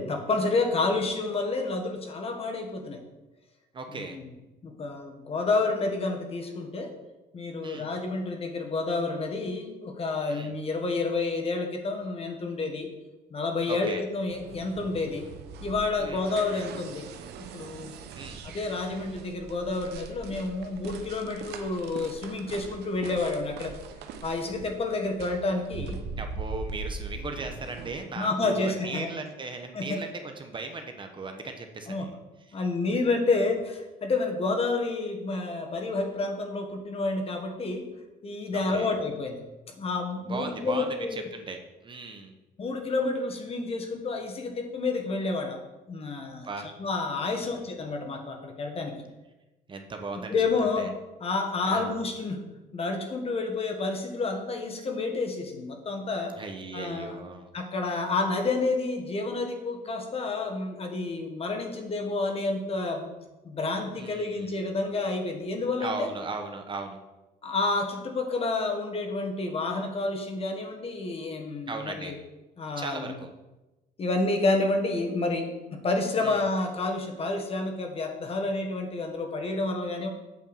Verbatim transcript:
తప్పనిసరిగా కాలుష్యం వల్లే నదులు చాలా పాడైపోతున్నాయి. ఓకే. ఒక గోదావరి నది కనుక తీసుకుంటే మీరు హ్మ్. రాజమండ్రి దగ్గర గోదావరి నది ఒక ఇరవై, ఇరవై ఐదు ఏళ్ల క్రితం ఎంతుండేది? నలభై ఏళ్ల ఓకే. క్రితం ఎ ఎంతుండేది? ఇవాళ హ్మ్. గోదావరి ఎంతుంది? ఇప్పుడు హ్మ్. అదే రాజమండ్రి దగ్గర గోదావరి నదిలో మేము మూడు కిలోమీటర్లు స్విమ్మింగ్ చేసుకుంటూ వెళ్ళేవాళ్ళం అక్కడ. ఆ ఇసుక తిప్పల దగ్గరికి వెళ్ళటానికి అబ్బో! మీరు స్విమ్మింగ్ కూడా చేస్తారండి? నాకు ఆహా! చేశాను. నీళ్ళంటే నీళ్ళంటే కొంచెం భయమండి నాకు. అందుకని చెప్పేసని. ఓహ్! ఆ నీళ్ళంటే, అంటే మరి గోదావరి మ పరివాహక ప్రాంతంలో పుట్టినవాడిని కాబట్టి ఇది ఓకే. అలవాటయిపోయింది. ఆ మూడు బావుంది. బావుంది మీరు కిలోమీటర్లు చెప్తుంటే. హ్మ్. మూడు కిలోమీటర్లు స్విమ్మింగ్ చేసుకుంటూ ఆ ఇసుక తిప్ప మీదకి వెళ్ళేవాళ్ళం. ఆహ్, అబ్బా! చాలా ఆయాసం వచ్చేదనమాట మాకు అక్కడికెళ్ళటానికి. ఎంత బావుందండి ఇప్పుడేమో చెప్తుంటే. ఆహ్, ఆ! ఆల్‌మోస్ట్ నడుచుకుంటూ వెళ్ళిపోయే పరిస్థితిలో అంతా ఇసుక మేటేసేసింది. మొత్తం అంతా అయ్యయ్యో! ఆహ్, అక్కడ ఆ నదనేది జీవనది కు కాస్త హ్మ్, అది మరణించిందేమో అనేంత భ్రాంతి కలిగించే హ్మ్. విధంగా అయిపోయింది. ఎందువల్లంటే అవును. అవును. అవును. ఆ చుట్టుపక్కల ఉండేటువంటి వాహన కాలుష్యం గానివ్వండి, హ్మ్, మరి అవునండి. చాలా ఆహ్, వరకు. ఇవన్నీ కానివ్వండి, మరి పరిశ్రమ హ్మ్. కాలుష్య పారిశ్రామిక వ్యర్థాలనేటువంటివి అందులో పడేయడం వల్ల గాని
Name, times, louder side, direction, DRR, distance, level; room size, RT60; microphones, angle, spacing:
voice 1, 0.0-3.0 3.9-4.2 4.6-6.9 7.3-12.9 13.3-15.3 15.6-17.1 17.4-17.9 18.4-23.7 24.2-26.0 28.2-29.1 29.7-30.0 31.9-32.1 32.5-37.9 38.2-39.4 39.7-41.2 42.6-45.6 45.9-46.5 46.8-49.0 50.3-50.9 51.2-52.4 52.7-56.3 56.7-57.2 57.5-63.1 63.4-66.1 67.4-72.1 72.6-73.2 74.0-80.1, left 3 dB, 35° left, 4 dB, 1.4 m, -29 dB
voice 2, 3.7-4.2 7.6-7.9 10.3-10.5 13.7-14.0 16.0-16.2 18.1-18.4 26.2-32.2 32.5-32.6 38.5-38.9 40.3-42.4 46.3-46.7 47.3-47.7 49.7-50.4 50.8-50.9 51.6-52.0 56.4-57.5 64.0-64.7 65.8-67.0 71.7-72.1 72.8-73.3 76.2-76.4, right 3 dB, 30° right, 4 dB, 0.9 m, -37 dB
sound 1, 14.3-27.9, right 4 dB, 75° right, 0.9 m, -41 dB
8.3 x 4.5 x 7.0 m, 1.1 s
cardioid pair, 110°, 17 cm